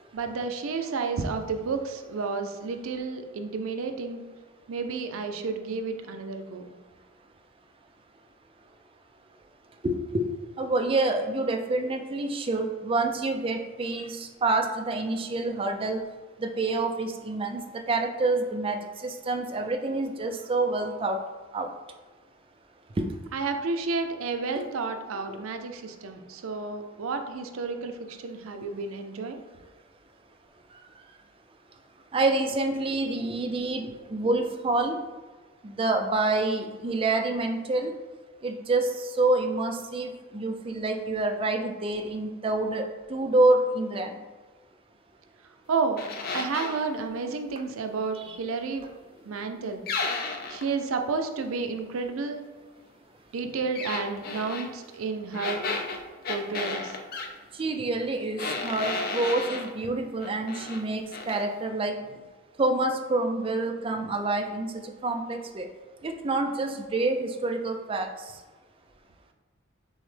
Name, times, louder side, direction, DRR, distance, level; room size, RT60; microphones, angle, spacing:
voice 1, 0.1-4.2 4.7-6.7 23.3-29.4 45.7-46.0 46.3-48.8 49.2-49.8 50.5-52.4 53.3-55.6 56.3-57.0 64.0-64.1, right 4 dB, 90° right, 6 dB, 0.5 m, -31 dB
voice 2, 9.8-10.2 10.6-16.0 16.4-17.6 17.9-21.2 21.5-21.7 23.0-23.1 32.1-35.0 35.6-37.9 38.4-44.1 48.2-48.4 57.6-62.0 62.6-64.7 65.0-65.7 66.0-68.1, right 2 dB, 25° right, 4 dB, 0.3 m, -27 dB
sound 1, 46.0-46.8 49.9-50.7 53.8-54.7 55.3-57.3 58.4-59.7 60.2-60.8 61.1-61.4, left 3 dB, 45° left, 0.4 m, -33 dB
6.2 x 2.1 x 3.3 m, 1.4 s
head